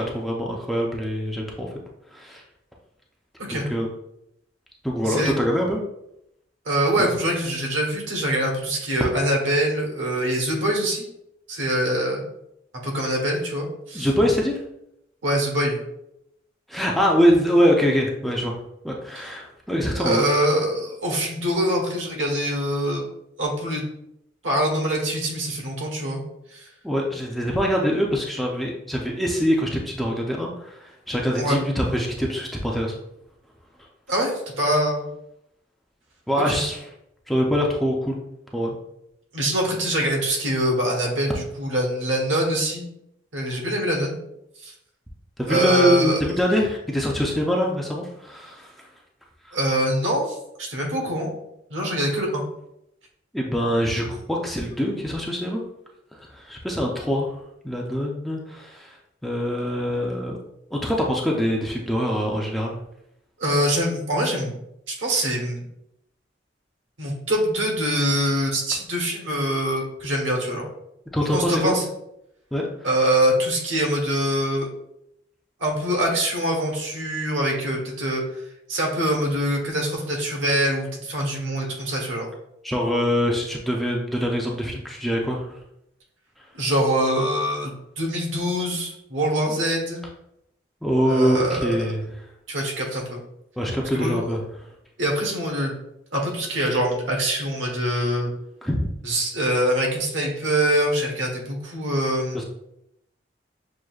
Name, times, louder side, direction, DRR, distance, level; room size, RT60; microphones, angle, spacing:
voice 1, 0.0-1.7 2.1-2.4 3.5-3.9 4.8-5.8 7.0-7.1 13.9-14.6 16.7-18.5 18.8-20.2 26.8-32.9 36.3-36.9 37.3-38.2 38.5-38.7 45.4-48.7 49.4-49.6 53.3-55.6 56.1-57.4 57.6-59.0 59.2-60.4 60.7-62.8 71.1-71.7 72.5-72.7 82.6-85.6 90.8-92.3 93.6-94.4 98.6-98.9 102.3-102.4, equal, ahead, -2 dB, 0.5 m, -24 dB
voice 2, 5.0-5.3 6.6-11.1 11.5-12.2 12.8-14.1 15.2-15.8 19.1-19.3 19.9-23.1 23.4-23.8 24.4-26.2 26.5-26.7 31.3-31.6 34.1-35.1 36.4-36.6 39.3-42.9 43.3-44.2 44.6-44.7 45.5-46.2 49.5-51.3 51.7-52.4 63.4-64.6 64.9-65.6 67.0-70.7 71.3-71.9 72.8-74.7 75.6-78.2 78.7-82.3 86.6-90.0 91.0-91.8 92.5-93.2 93.9-94.3 95.0-95.7 96.1-98.3 99.0-102.4, right 1 dB, 80° right, -1 dB, 1.2 m, -24 dB
6.2 x 2.6 x 2.3 m, 0.80 s
head